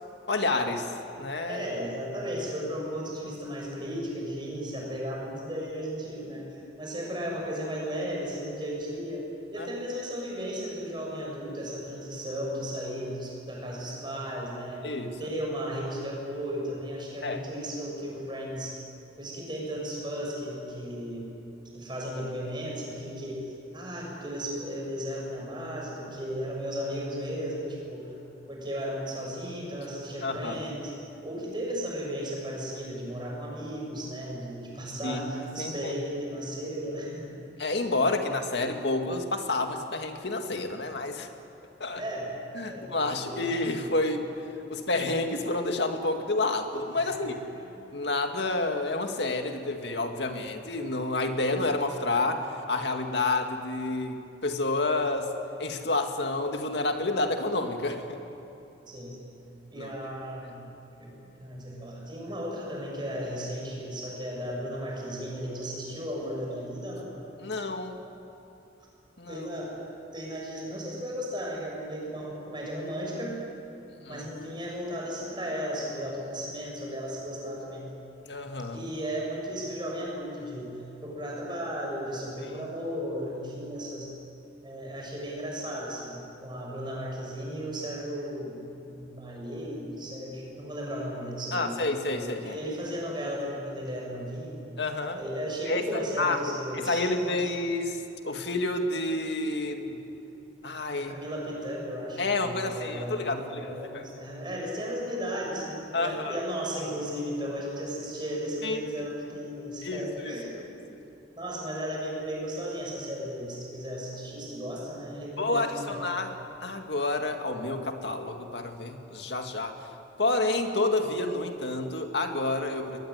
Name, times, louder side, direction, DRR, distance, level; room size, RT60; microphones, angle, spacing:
voice 1, 0.3-0.9 1.2-1.7 9.6-9.7 14.8-15.2 17.2-17.4 30.2-30.6 35.0-35.9 37.6-41.3 41.8-42.0 42.6-44.3 44.7-47.3 47.9-55.3 55.6-58.2 59.8-59.9 67.4-68.0 69.2-69.5 74.0-74.2 78.3-78.8 82.4-82.6 91.5-92.6 94.8-95.2 95.7-95.8 96.2-96.4 96.7-100.0 100.6-101.1 102.2-104.0 105.9-106.4 108.6-108.8 109.8-110.4 115.4-116.3 116.6-119.7 120.2-123.0, left 2 dB, 70° left, 5 dB, 2.2 m, -29 dB
voice 2, 1.5-14.9 15.2-18.8 19.2-21.3 21.7-28.1 28.5-30.9 31.2-37.4 42.0-42.3 42.7-43.5 46.9-47.7 58.9-59.3 59.7-60.6 61.0-61.2 61.4-67.1 69.3-69.7 70.1-73.4 74.0-77.9 78.7-84.1 84.6-91.9 92.4-94.6 95.1-97.5 100.9-110.6 111.4-116.0, equal, 25° right, -2 dB, 7.1 m, -35 dB
22.0 x 21.0 x 9.6 m, 2.9 s
head